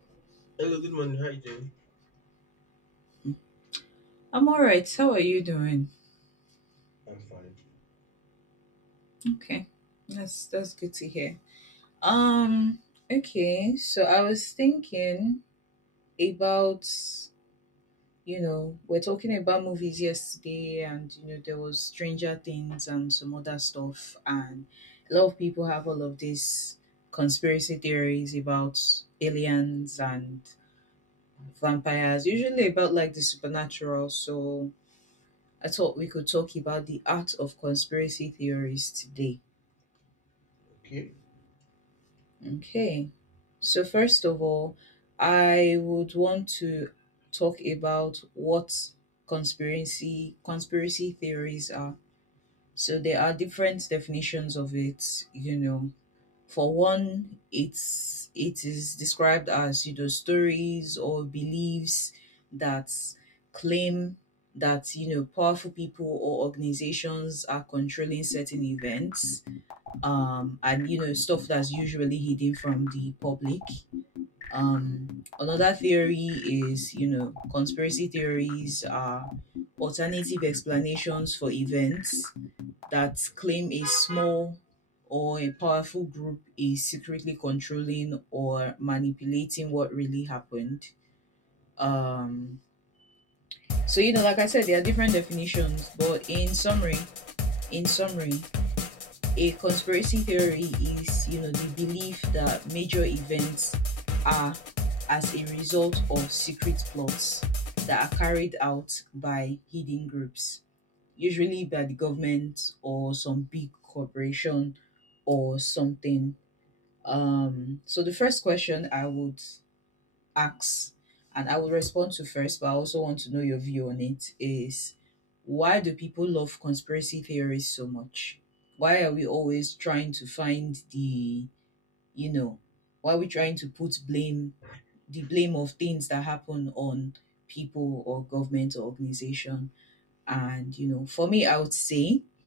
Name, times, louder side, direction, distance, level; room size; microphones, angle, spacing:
voice 1, 0.6-1.7 7.1-7.8 40.8-41.4 134.6-134.8 135.2-135.3, left 2 dB, 50° left, 0.9 m, -34 dB
voice 2, 4.3-5.9 9.2-9.6 10.1-12.8 13.1-15.4 16.2-17.3 18.3-26.7 27.1-30.5 31.6-34.7 35.6-39.3 42.4-43.1 43.6-44.9 45.2-46.9 47.3-48.9 49.3-51.9 52.8-55.9 56.5-62.1 62.6-63.1 63.5-64.1 64.5-69.4 70.0-73.8 74.5-75.1 75.4-79.3 79.8-82.3 82.9-84.6 85.1-90.9 91.8-92.6 93.9-97.1 97.7-98.4 99.4-103.7 104.2-104.6 105.1-107.4 107.9-110.6 111.2-113.7 113.9-114.7 115.3-116.3 117.0-119.6 120.4-120.9 121.3-124.9 125.5-128.3 128.8-131.5 132.2-132.5 133.0-134.5 135.1-137.1 137.5-139.7 140.3-142.2, right 1 dB, 10° left, 0.6 m, -28 dB
sound 1, 68.3-83.1, left 9 dB, 85° left, 0.9 m, -37 dB
sound 2, 93.7-108.4, left 1 dB, 65° left, 0.3 m, -30 dB
2.3 x 2.2 x 2.6 m
omnidirectional pair, 1.2 m